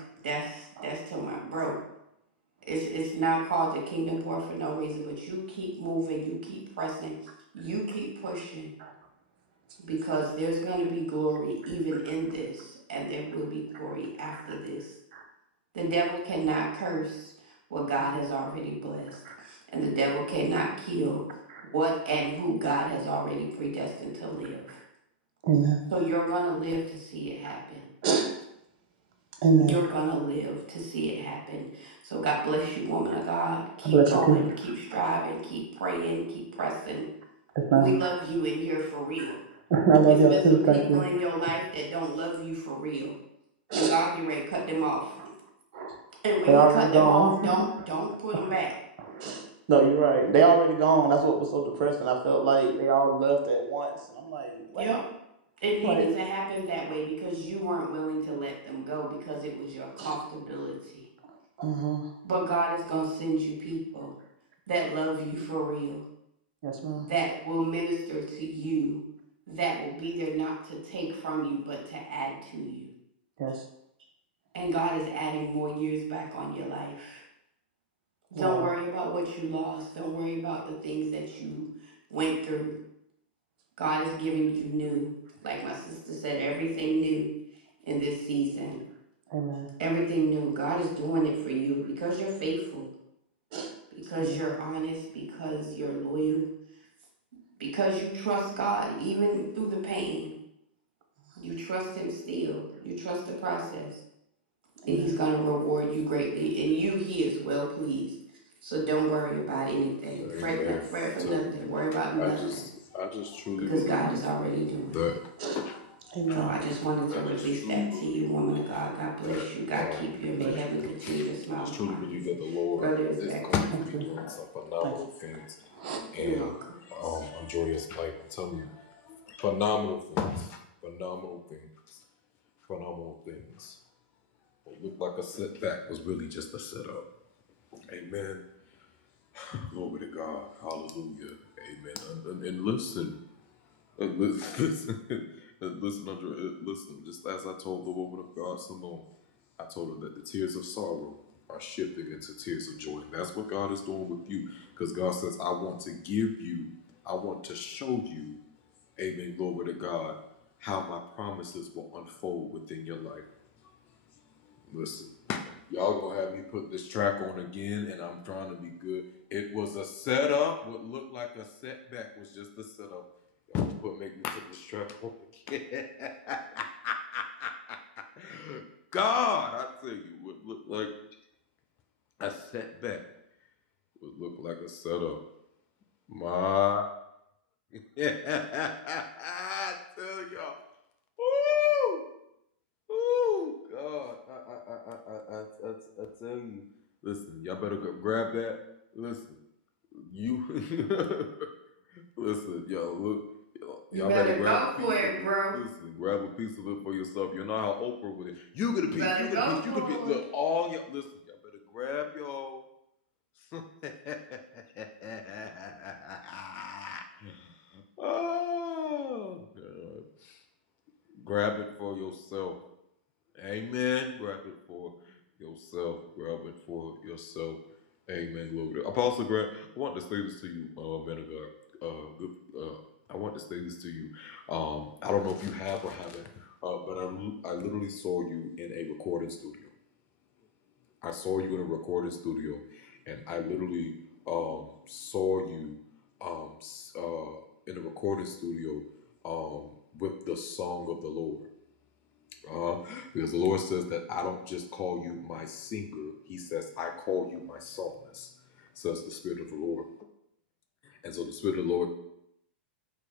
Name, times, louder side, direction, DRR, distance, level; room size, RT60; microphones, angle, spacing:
voice 1, 0.2-1.8 2.7-7.1 7.5-8.7 9.8-14.9 15.7-17.3 17.7-21.2 21.7-24.8 25.9-27.9 29.6-37.1 37.8-39.4 40.1-43.2 43.8-45.1 46.2-48.7 54.7-55.0 55.6-61.0 62.2-64.1 64.7-66.0 67.1-69.0 69.5-72.9 74.5-77.2 78.3-82.7 83.8-85.1 85.4-87.3 87.9-88.8 89.8-92.9 94.0-96.5 97.6-100.4 101.4-104.0 104.8-108.1 108.6-112.6 113.6-115.0 116.3-122.0 122.8-123.4 126.2-126.5 203.9-205.6 208.9-210.2, right 2 dB, 70° right, -1 dB, 1.2 m, -30 dB
voice 2, 25.4-25.9 28.0-28.3 29.4-29.7 33.8-34.4 37.6-37.9 39.7-41.1 43.7-43.9 45.7-45.9 46.5-47.3 49.1-54.9 55.8-56.1 60.0-60.1 61.6-62.0 66.6-67.1 73.4-73.5 78.3-78.6 89.3-89.7 93.5-93.7 94.2-94.3 104.9-105.0 115.4-115.5 116.1-116.6 120.4-120.5 124.8-124.9 125.8-126.0, right 5 dB, 55° right, 4 dB, 0.7 m, -23 dB
voice 3, 110.2-111.7 112.2-112.6 112.9-114.2 114.9-116.4 116.7-116.8 117.1-118.3 119.2-120.1 120.5-120.7 121.0-122.9 123.2-126.5 126.8-132.0 132.7-133.8 134.7-137.0 137.7-138.4 139.3-143.2 144.0-149.0 149.6-151.2 151.5-156.7 157.0-158.4 159.0-160.2 160.6-163.2 164.7-169.0 169.3-173.0 173.5-178.7 178.9-180.9 182.2-183.0 184.0-185.2 186.1-186.9 187.7-190.6 191.2-192.0 192.9-196.6 197.0-198.5 198.9-199.2 199.9-201.5 201.9-203.2 203.6-205.3 205.5-211.4 211.7-212.6 213.5-220.4 221.1-222.5 223.3-227.6 228.1-231.5 231.8-232.8 233.1-239.7 241.0-243.9 244.3-245.8 246.2-247.4 247.7-248.8 249.2-251.5 252.4-258.3 258.6-259.9 260.8-261.9, left 7 dB, 35° left, 6 dB, 0.5 m, -34 dB
4.6 x 3.0 x 2.2 m, 0.79 s
hypercardioid pair, 110°, 6 cm